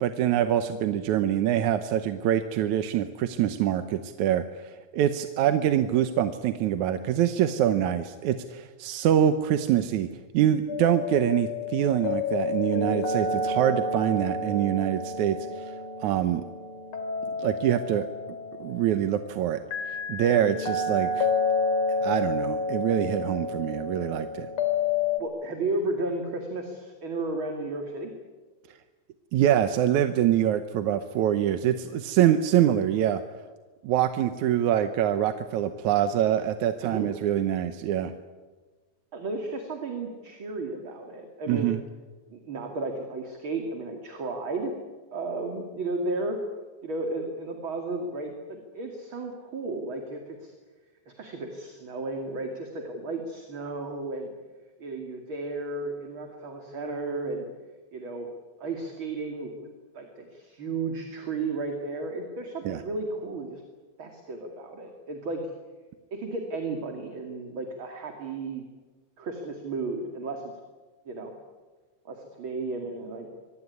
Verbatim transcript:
But then I've also been to Germany, and they have such a great tradition of Christmas markets there. It's, I'm getting goosebumps thinking about it because it's just so nice. It's so Christmassy. You don't get any feeling like that in the United States. It's hard to find that in the United States. Um, like you have to really look for it. There, it's just like, I don't know. It really hit home for me. I really liked it. Well, have you ever done Christmas in or around New York City? Yes, I lived in New York for about four years. It's sim similar, yeah. Walking through like uh, Rockefeller Plaza at that time is really nice, yeah. There's just something cheery about it. I mean, mm-hmm. not that I can ice skate. I mean, I tried, um, you know, there, you know, in, in the plaza, right? But it's so cool. Like if it's, especially if it's snowing, right? Just like a light snow, and you know, you're there in Rockefeller Center, and you know, ice skating with like the huge tree right there. It, there's something yeah. really cool and just festive about it. It's like it could get anybody in like a happy Christmas mood, unless it's, you know, unless it's me. I mean, I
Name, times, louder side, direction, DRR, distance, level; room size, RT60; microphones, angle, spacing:
voice 1, 0.0-10.1 10.3-15.7 16.0-16.4 17.4-18.1 18.6-19.6 20.1-21.3 22.0-24.5 29.3-33.2 33.8-38.1 41.5-41.8 62.7-62.8, right 10 dB, 75° right, 9 dB, 2.4 m, -25 dB
sound 1, 10.7-25.2, left 3 dB, 60° left, 4.0 m, -30 dB
voice 2, 25.2-28.1 36.8-37.1 39.1-41.7 42.3-44.7 45.1-46.4 46.8-50.5 51.1-54.3 54.8-57.5 57.9-58.3 58.6-59.7 59.9-63.6 64.0-65.4 66.1-68.6 69.2-70.5 71.1-71.3 72.0-73.3, right 3 dB, 45° right, 4 dB, 3.2 m, -33 dB
26.0 x 23.0 x 9.6 m, 1.3 s
omnidirectional pair, 3.4 m